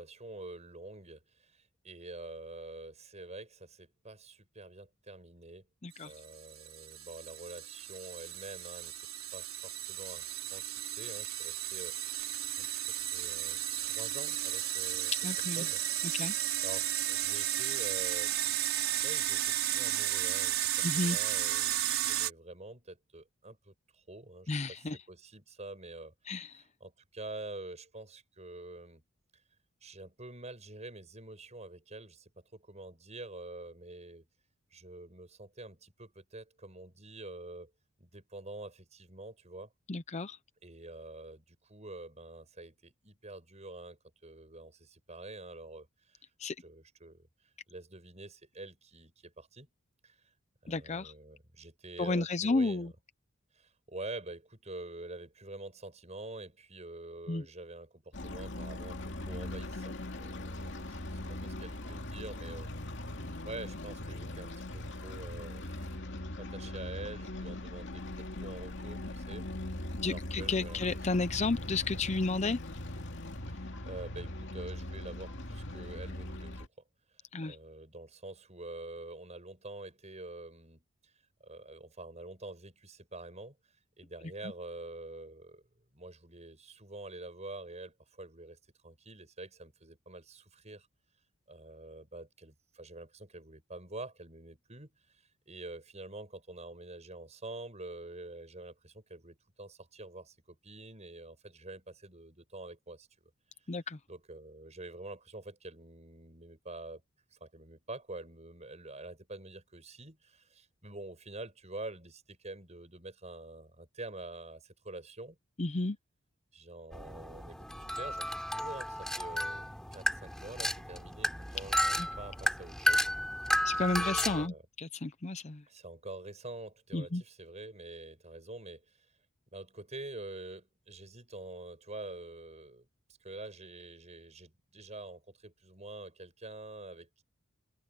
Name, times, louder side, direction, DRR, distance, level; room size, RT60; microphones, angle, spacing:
voice 1, 0.0-5.7 6.0-9.0 9.3-15.1 15.6-15.8 16.6-18.6 18.9-29.0 29.8-34.3 34.7-37.7 38.0-39.7 40.6-46.2 46.6-47.3 47.7-49.7 50.0-50.2 50.6-52.9 53.5-62.7 63.4-65.9 66.4-68.1 68.4-69.5 70.0-70.8 73.5-76.7 77.4-81.1 81.4-83.6 84.0-85.7 85.9-90.9 91.5-103.1 104.1-107.0 107.3-115.4 116.5-123.1 124.2-124.6 125.7-129.1 129.5-132.9 133.2-137.2, right 2 dB, 30° right, 6.9 m, -47 dB
sound 1, 6.2-22.3, right 13 dB, 80° right, 4.2 m, -33 dB
voice 2, 15.2-15.6 16.1-16.3 20.8-21.2 24.5-25.0 26.3-26.5 39.9-40.4 46.4-46.5 50.7-51.1 52.0-52.9 57.3-57.4 70.0-72.6 77.3-77.6 103.7-104.0 115.6-116.0 122.0-122.1 123.6-125.6 126.9-127.2, left 3 dB, 35° left, 0.6 m, -32 dB
sound 2, 58.1-76.7, left 1 dB, 60° left, 2.5 m, -40 dB
sound 3, 116.9-124.5, equal, 5° left, 5.2 m, -33 dB
open air
head